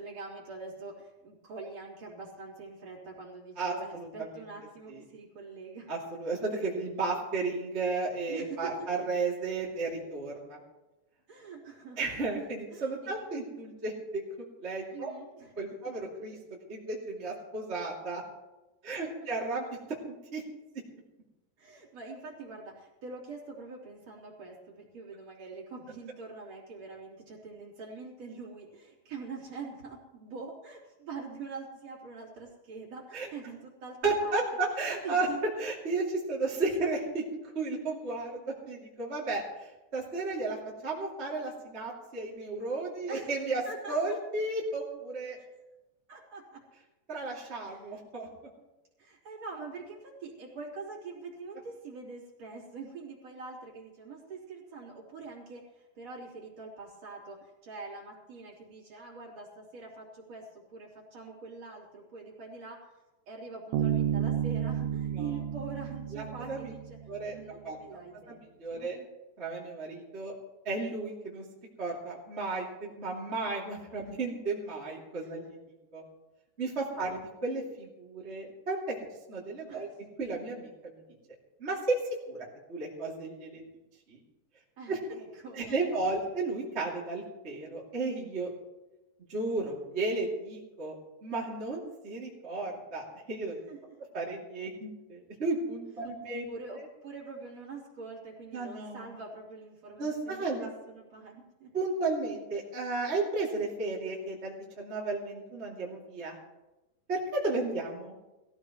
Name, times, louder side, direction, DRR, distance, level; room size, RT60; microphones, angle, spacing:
voice 1, 0.0-5.9 8.3-9.1 11.3-13.2 14.9-15.5 15.9-16.0 19.0-19.3 21.6-34.4 35.0-35.4 43.1-44.2 45.4-45.5 46.1-46.6 47.6-48.0 49.0-62.9 63.3-67.0 67.3-68.4 68.7-69.1 74.0-74.1 75.2-75.3 79.7-79.9 84.8-86.0 93.7-94.0 96.0-101.7, right 4 dB, 40° right, -4 dB, 4.1 m, -44 dB
voice 2, 3.6-4.1 4.9-5.0 5.9-10.6 12.0-14.2 14.6-15.1 15.6-16.4 16.7-18.2 18.8-20.0 20.3-20.4 33.1-33.3 34.0-35.3 35.6-37.2 37.5-40.6 40.8-43.6 43.9-45.4 47.1-48.3 65.1-65.3 66.1-66.7 67.1-68.0 68.3-69.0 69.4-70.3 70.6-71.4 71.8-75.5 75.9-76.0 76.6-78.9 79.3-81.0 81.6-82.0 82.3-82.4 82.7-83.6 84.1-84.2 84.9-85.0 85.5-88.5 89.3-90.9 91.2-93.6 94.1-96.4 96.8-96.9 98.5-99.1 100.0-100.7 101.7-106.4 107.1-108.1, right 3 dB, 20° right, -4 dB, 2.3 m, -33 dB
Bass guitar, 63.7-67.2, right 9 dB, 75° right, 2.5 m, -31 dB
21.5 x 15.5 x 3.2 m, 1.1 s
omnidirectional pair, 4.9 m